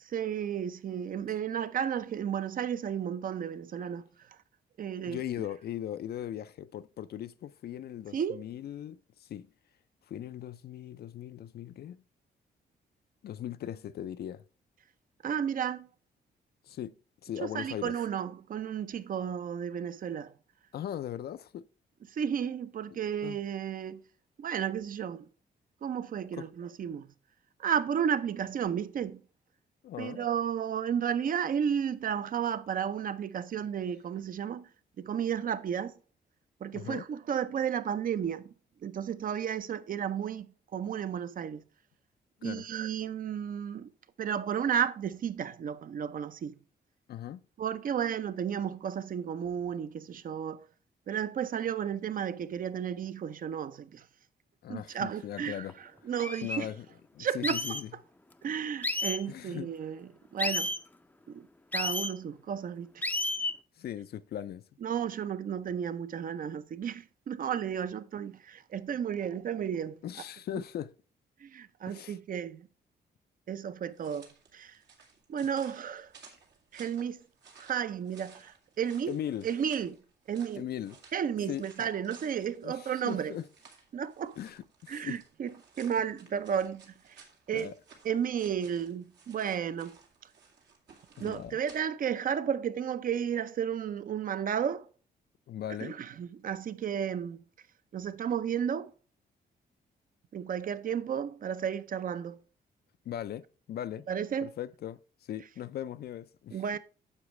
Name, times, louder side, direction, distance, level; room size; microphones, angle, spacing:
voice 1, 0.0-4.4 4.8-5.2 8.1-8.4 15.2-15.9 17.4-20.3 22.1-24.0 24.4-25.3 25.8-27.1 27.6-29.2 30.0-34.7 35.0-35.9 36.6-38.5 38.8-40.5 40.7-41.6 42.4-43.9 44.2-46.6 47.6-50.7 51.1-54.1 54.7-56.7 57.2-57.6 58.4-60.7 61.3-61.5 61.7-62.9 64.8-70.0 70.5-70.6 71.4-72.7 73.5-74.8 75.3-76.1 76.7-77.2 77.6-79.2 79.4-80.0 80.3-80.6 81.1-83.4 83.9-84.4 84.9-85.5 85.8-87.2 87.5-87.7 88.0-90.0 91.2-94.9 95.8-97.4 97.9-98.9 100.3-102.4 104.1-104.5 106.5-106.8, right 8 dB, 50° right, 0.6 m, -33 dB
voice 2, 5.1-9.5 10.1-12.0 13.2-14.4 16.6-16.9 17.2-17.9 20.7-21.7 22.9-23.4 26.3-26.5 29.8-30.3 36.7-37.0 42.4-42.6 47.1-47.4 54.6-55.7 56.4-56.9 57.1-57.9 59.3-59.7 63.8-64.6 70.0-70.9 71.9-72.2 79.1-79.5 80.6-81.0 81.5-81.9 82.6-83.5 84.4-85.2 87.5-87.8 91.2-91.6 95.5-96.0 103.1-104.1 104.4-106.6, left 11 dB, 65° left, 0.4 m, -39 dB
sound 1, 55.7-55.8 56.2-56.6 57.4-57.8 58.8-59.2 60.4-60.8 61.7-62.1 63.0-63.6, left 2 dB, 10° left, 0.5 m, -31 dB
sound 2, 73.9-91.8, right 5 dB, 80° right, 2.2 m, -57 dB
9.7 x 7.1 x 3.2 m
cardioid pair, 100°, 18 cm